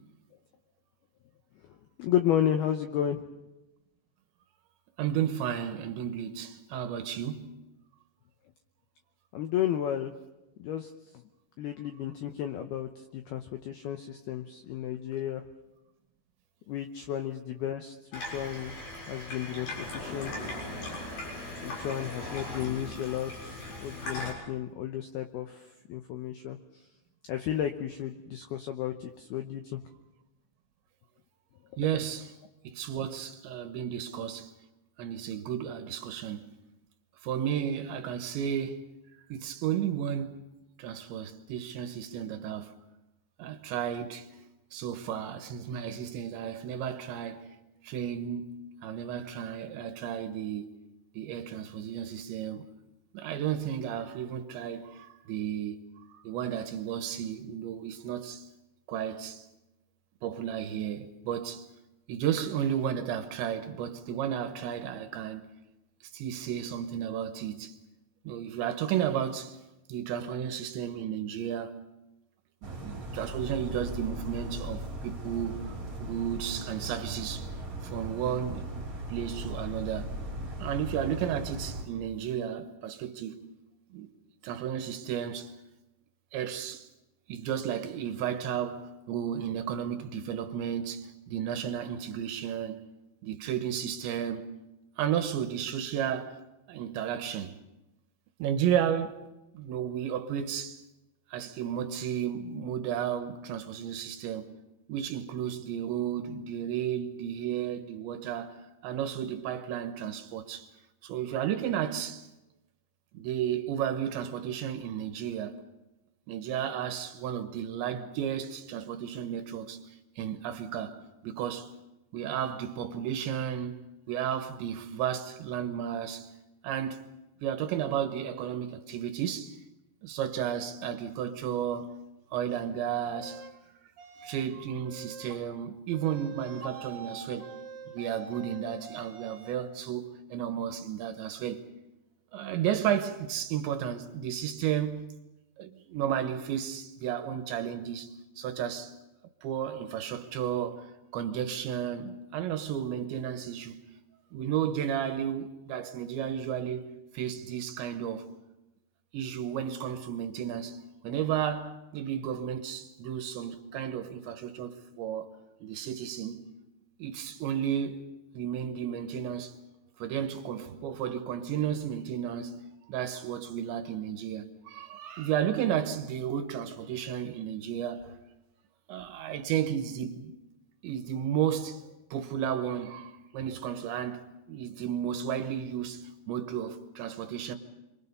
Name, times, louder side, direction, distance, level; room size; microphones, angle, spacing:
voice 1, 2.0-3.2 9.3-10.1 10.6-10.9 11.6-15.4 16.7-18.8 19.1-20.5 21.6-26.6 27.3-29.8, left 10 dB, 85° left, 2.2 m, -32 dB
voice 2, 5.0-7.5 31.8-32.3 32.6-34.5 35.0-36.5 37.2-38.8 39.3-40.4 40.8-42.7 43.4-44.3 44.7-47.5 47.8-50.7 51.2-52.7 53.1-55.8 56.2-58.4 58.9-59.5 60.2-61.6 62.1-65.5 66.0-67.8 68.2-69.6 69.9-71.7 72.6-77.5 77.8-78.6 79.1-80.1 80.6-83.4 83.9-84.1 84.4-85.5 86.3-86.9 87.3-92.8 93.2-94.5 95.0-96.4 96.7-97.5 98.4-99.2 99.5-100.8 101.3-104.5 104.9-108.6 108.8-110.7 111.0-112.3 113.1-115.6 116.3-119.8 120.2-121.7 122.1-126.3 126.6-127.0 127.4-129.6 130.0-132.0 132.3-133.4 134.2-137.6 137.9-141.6 142.3-145.1 145.6-148.9 149.4-150.9 151.1-153.8 154.3-158.3 159.1-165.3 165.6-166.5 167.0-168.0 168.3-169.6 170.0-178.2 178.9-180.3 180.8-187.6, right 9 dB, 70° right, 3.2 m, -33 dB
Water tap faucet / Sink (filling or washing), 18.1-24.3, left 1 dB, 45° left, 8.7 m, -39 dB
sound 1, 72.6-81.8, right 1 dB, 20° right, 3.3 m, -38 dB
sound 2, 133.1-133.5 134.0-134.5 134.8-135.4 135.9-139.5, right 5 dB, 50° right, 2.6 m, -45 dB
29.5 x 24.0 x 5.5 m
omnidirectional pair, 5.8 m